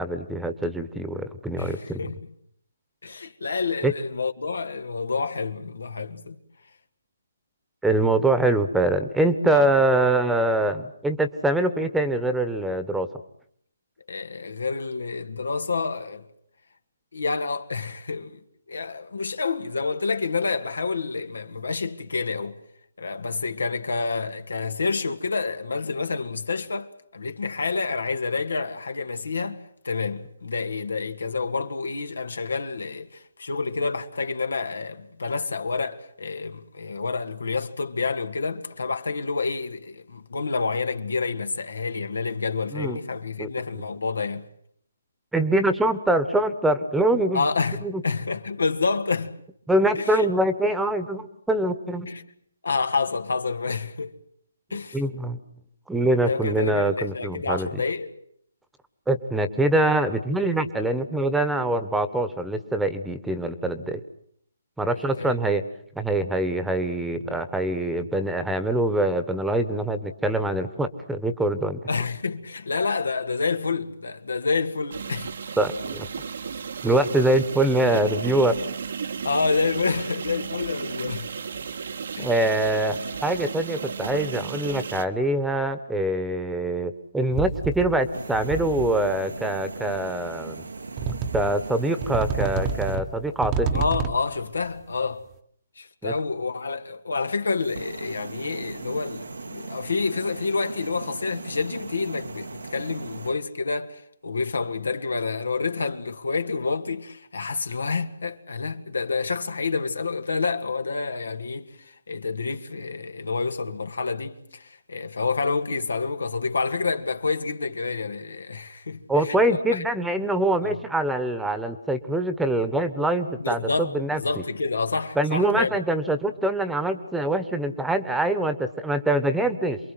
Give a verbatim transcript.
قابل فيها ChatGPT وOpenAI وكده. لأ ال ال إيه؟ الموضوع الموضوع حلو، الموضوع حلو بصراحة. الموضوع حلو فعلًا. أنت أنت بتستعمله في إيه تاني غير الدراسة؟ آآ غير ال الدراسة يعني آه يع مش أوي، زي ما قُلت لك إن أنا باحاول ما ما ابقاش اتكالي أوي، بس كان ك كsearch وكده بانزل مثلًا المستشفى قابلتني حالة أنا عايز أراجع حاجة ناسيها، تمام، ده إيه، ده إيه، كذا، وبرضه إيه أنا شغال في شغل كده باحتاج إن أنا بانسّق ورق آمم ورق لكليات الطب يعني وكده، فباحتاج اللي هو إيه جملة معينة كبيرة ينسّقها لي، يعملها لي في جدول إمم. فاهمني، فبيفيدنا في الموضوع ده يعني. ادّينا شورتر، شورتر long آه بالضبط. do not sound like إيه آي do not sound like آه حصل، حصل كلنا طيب كده كلنا كنا في إحنا كده المرحلة 10 دي. دقايق؟ إحنا كده بيتهيأ لي لأ، لإن إحنا بدأنا وأربعتاشر لسه باقي دقيقتين والّا تلات دقايق. ما أعرفش أصلًا هي هي هي هي هي بن هيعملوا banalize إن إحنا بنتكلم عن الوقت record والّا لا، لأ، ده ده زي الفل، ده ده زي الفل. طيب الوقت زي الفل يا reviewer. آه زي الفل، زي الفل يا reviewer. آآ حاجة تانية كنت عايز أقول لك عليها آآ الناس كتير بقت تستعمله ك ك كصديق ك كصديق عاطفي. آه، آه شُفتها، آه شُفتها ناس و وعلى وعلى فكرة ال يعني إيه اللي هو ال آه في في في دلوقتي اللي هو خاصية في ChatGPT إنك بتتكلم voice كده وبيفهم ويترجم. أنا أنا وريتها لإخواتي ومامتي حاسس اللي هو ها لا ده ده شخص حقيقي ده بيسأله قُلت لها لأ هو ده يعني إيه تدريب في إن هو يوصل للمرحلة دي، فهو فعلًا ممكن يستخدمه كصديق، وعلى فكرة بيبقى كويس جدًا كمان يعني هو كويس جدًا لإن هو ماشي آه. على ال على الpsychological guidelines بتاعة الطب بالضبط، النفسي. بالضبط كده، آه صح، فاللي صح هو مثلًا فعلًا. أنت مش هتروح تقول له أنا عملت وِحِش في الامتحان، أيوه أنت س ما أنت ما ذاكرتش.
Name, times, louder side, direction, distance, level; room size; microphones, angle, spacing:
voice 1, 0.0-2.0 3.8-3.9 7.8-13.1 42.7-43.0 43.4-43.5 45.3-47.4 47.8-48.0 49.7-52.1 54.9-55.4 55.9-57.7 59.1-64.0 64.8-65.6 65.9-71.8 75.6-76.1 76.8-78.5 82.2-90.6 91.3-93.8 96.0-96.1 119.1-124.2 125.1-129.8, right 1 dB, 5° right, 1.4 m, -24 dB
voice 2, 1.6-2.2 3.0-6.4 9.5-9.7 14.1-16.2 17.1-18.4 18.7-22.6 23.0-29.6 29.8-44.5 47.3-49.3 50.0-50.3 52.1-52.2 52.6-54.1 54.7-55.0 56.3-58.1 65.2-65.4 71.9-75.3 79.2-81.3 82.2-82.3 93.7-95.2 95.8-119.8 120.6-120.8 123.4-123.9 124.2-125.8, left 4 dB, 80° left, 2.1 m, -28 dB
sound 1, 74.9-85.1, right 6 dB, 65° right, 1.6 m, -34 dB
sound 2, 87.3-88.1 88.3-89.1 89.9-90.0 91.0-91.7 92.0-94.4, right 6 dB, 25° right, 1.2 m, -29 dB
sound 3, 88.0-93.0 97.5-103.4, right 3 dB, 85° right, 2.0 m, -38 dB
28.5 x 22.0 x 7.9 m
hypercardioid pair, 145°, 0 cm